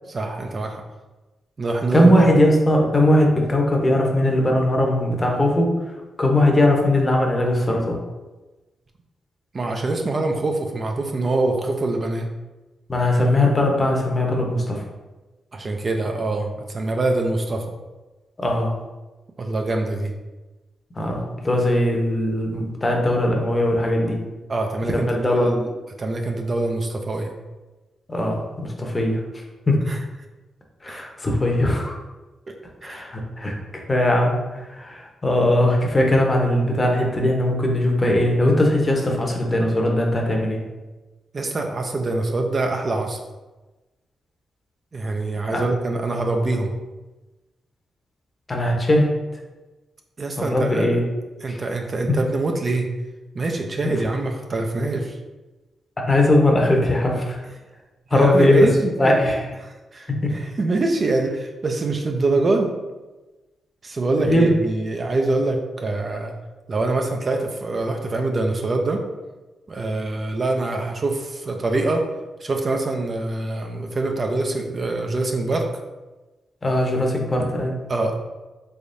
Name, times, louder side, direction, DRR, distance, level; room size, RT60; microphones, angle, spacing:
voice 1, 0.1-0.8 1.6-2.3 9.5-12.3 15.5-17.6 19.4-20.1 24.5-25.7 26.0-27.4 29.9-30.0 30.9-31.0 32.5-32.6 32.8-33.0 41.3-43.2 44.9-46.7 50.2-51.0 51.4-52.9 53.3-55.2 58.1-59.2 59.6-62.7 63.8-66.3 66.7-69.0 69.7-72.0 72.4-75.7 77.9-78.2, right 2 dB, 40° right, 3 dB, 0.4 m, -24 dB
voice 2, 1.9-5.8 6.2-8.0 12.9-14.8 18.4-18.8 20.9-24.2 24.9-25.6 28.1-29.2 29.7-29.8 30.8-31.9 32.8-33.5 33.9-40.6 45.5-45.6 48.5-49.1 50.5-51.1 51.5-51.6 56.1-57.4 58.1-58.7 59.0-59.4 60.1-60.3 64.2-64.5 76.6-77.8, left 1 dB, 30° left, 0 dB, 0.8 m, -19 dB
3.4 x 3.4 x 2.6 m, 1.1 s
cardioid pair, 75°, 0 cm